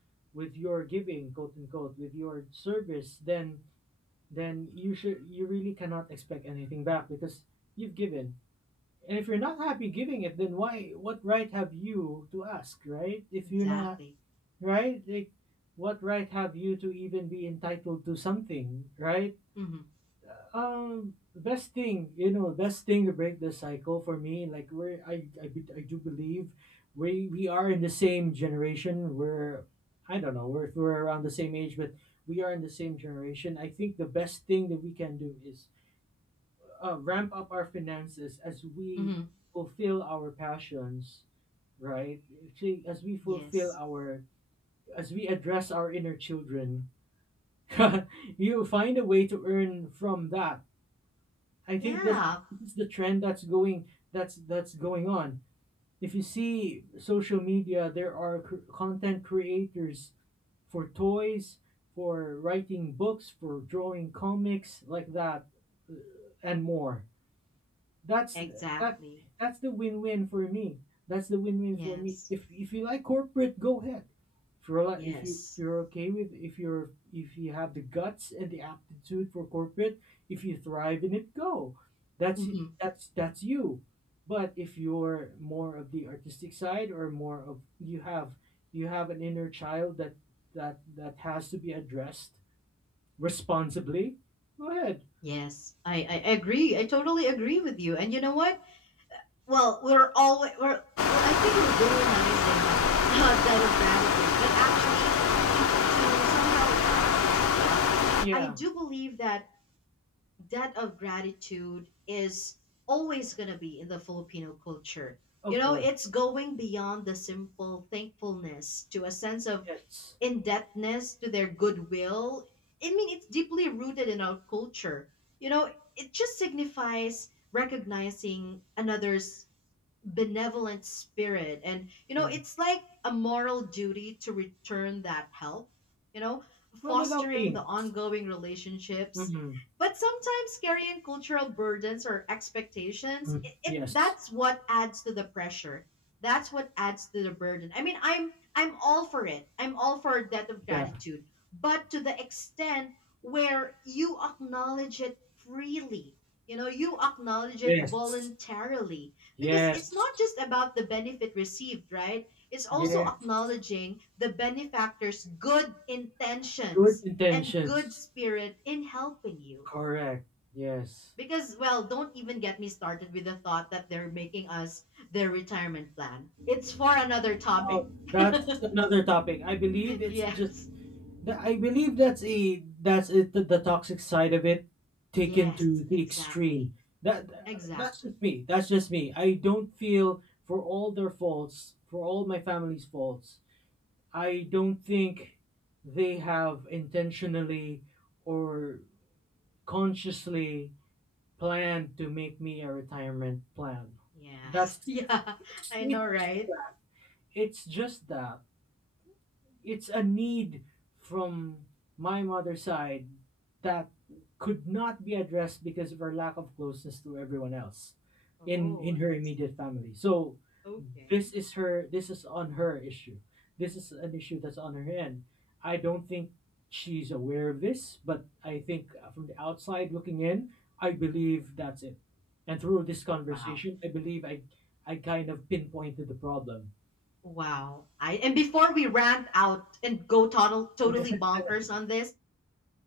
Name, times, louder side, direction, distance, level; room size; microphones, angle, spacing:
voice 1, 0.3-3.6 4.3-6.0 6.3-7.3 7.8-8.3 9.0-14.0 14.6-15.2 15.8-19.3 20.2-26.5 26.9-29.6 30.1-31.9 32.3-35.5 36.6-39.1 39.5-41.2 41.8-44.2 44.9-46.8 47.7-50.6 51.7-52.1 52.8-53.8 54.1-55.3 56.0-60.1 60.7-61.5 62.0-65.4 65.9-67.0 68.0-68.9 69.4-70.8 71.1-74.0 74.6-79.9 80.3-81.7 82.2-82.5 82.8-82.9 83.2-83.8 84.3-88.3 88.7-90.1 90.5-92.3 93.2-94.1 94.6-95.0 108.2-108.6 115.4-115.8 119.7-120.1 132.2-132.3 136.8-137.6 139.1-139.6 143.2-143.4 143.7-143.9 150.7-150.9 157.6-157.9 159.4-159.8 162.7-163.1 166.7-167.7 169.6-170.2 170.5-171.0 177.6-177.8 178.1-178.3 178.7-180.5 181.2-184.6 185.1-186.7 187.0-190.1 190.5-193.3 194.1-195.3 195.8-197.8 198.3-198.8 199.7-200.7 201.4-203.9 204.4-204.7 205.6-206.0 206.5-206.7 207.3-208.4 209.6-210.6 211.1-211.6 212.0-213.2 213.6-213.8 214.1-217.9 218.5-220.3 220.8-223.2 223.6-225.2 225.6-226.3 226.7-228.2 228.4-230.4 230.8-231.9 232.5-234.4 234.9-236.7 240.9-241.1 241.3-241.5, right 1 dB, 25° right, 1.0 m, -32 dB
voice 2, 13.6-14.1 19.6-19.8 39.0-39.3 43.2-43.5 51.8-52.4 68.3-68.8 71.7-72.0 75.0-75.5 82.4-82.7 95.2-98.8 99.1-99.2 99.5-102.7 103.1-105.1 105.5-107.8 108.3-109.4 110.5-112.5 112.9-115.1 115.5-119.6 120.2-122.4 122.8-125.0 125.4-127.2 127.5-129.4 130.0-135.6 136.1-136.4 136.9-139.1 139.8-143.3 143.6-145.8 146.2-151.2 151.5-152.9 153.2-155.1 155.5-156.1 156.5-159.1 159.5-159.6 159.9-162.3 162.5-166.8 167.3-167.9 168.2-169.7 171.2-174.8 175.1-177.8 178.3-178.4 179.8-180.4 185.3-185.5 186.2-186.3 187.5-187.9 204.2-204.6 204.9-206.5 218.4-218.9 220.7-221.1 233.3-233.5 237.2-242.1, left 2 dB, 25° left, 0.7 m, -31 dB
Stream, 101.0-108.3, left 7 dB, 65° left, 0.3 m, -24 dB
sound 1, 176.4-182.4, left 1 dB, 85° right, 0.8 m, -45 dB
2.5 x 2.1 x 3.5 m
head